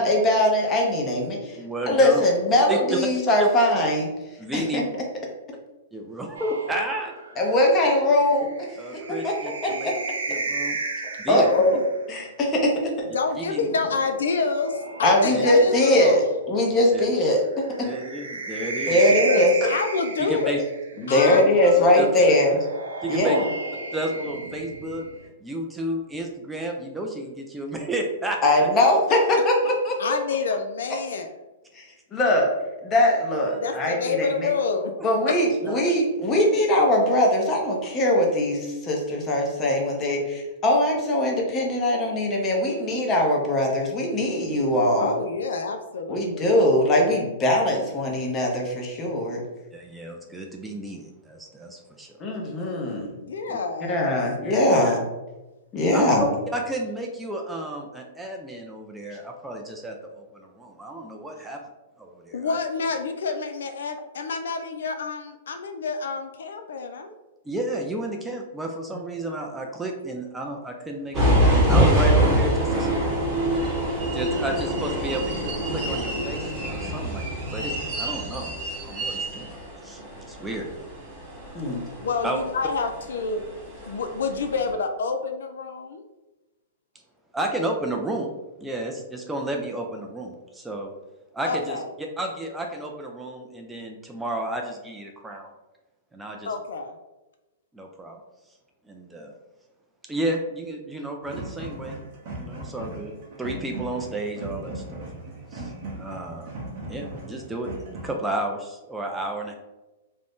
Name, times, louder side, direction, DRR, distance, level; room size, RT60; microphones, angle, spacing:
voice 1, 0.0-1.6 1.9-4.1 4.5-4.8 7.4-8.7 9.2-9.3 9.6-10.0 11.3-11.8 12.1-13.1 15.0-16.2 16.5-17.9 18.9-19.5 21.0-22.6 23.1-23.4 28.4-30.2 31.7-32.5 32.8-34.5 35.0-45.1 46.1-49.4 52.2-53.1 53.9-55.0 55.7-56.3 81.5-81.8, left 1 dB, 25° left, -1 dB, 0.7 m, -21 dB
voice 2, 1.5-2.3 2.7-3.0 3.4-3.5 4.4-4.8 5.9-7.1 8.8-9.9 10.3-10.8 11.2-11.5 13.4-13.6 15.3-15.5 16.9-17.1 17.8-19.1 20.2-20.6 21.1-21.4 21.9-22.1 23.0-23.4 23.9-25.1 25.4-28.7 33.4-34.3 35.3-35.4 35.7-35.8 44.1-44.6 49.7-52.2 55.9-61.6 62.0-62.6 67.5-73.3 74.1-78.6 78.8-79.5 79.8-80.7 82.2-82.4 87.3-88.3 88.6-90.9 91.3-91.8 92.2-95.5 96.1-96.5 97.7-98.2 98.9-99.3 100.1-102.0 102.3-105.1 105.5-106.5 106.9-107.7 108.0-109.5, right 1 dB, 10° right, 1 dB, 0.3 m, -32 dB
sound 1, 6.4-11.9 13.3-16.3 17.6-21.1 22.3-25.3, right 3 dB, 85° right, 0.5 m, -34 dB
voice 3, 11.4-11.9 13.1-16.3 19.2-20.6 21.1-22.4 30.0-31.3 33.6-34.9 45.0-46.5 53.1-54.1 54.5-55.0 62.3-67.1 82.0-83.4 83.9-86.0 91.4-91.9 96.4-96.9, left 4 dB, 80° left, 6 dB, 0.3 m, -28 dB
sound 2, 71.1-84.7, right 1 dB, 25° right, 0.9 m, -25 dB
sound 3, 101.2-108.2, right 2 dB, 50° right, 0.7 m, -38 dB
2.5 x 2.0 x 3.4 m, 1.1 s
hypercardioid pair, 140°, 0 cm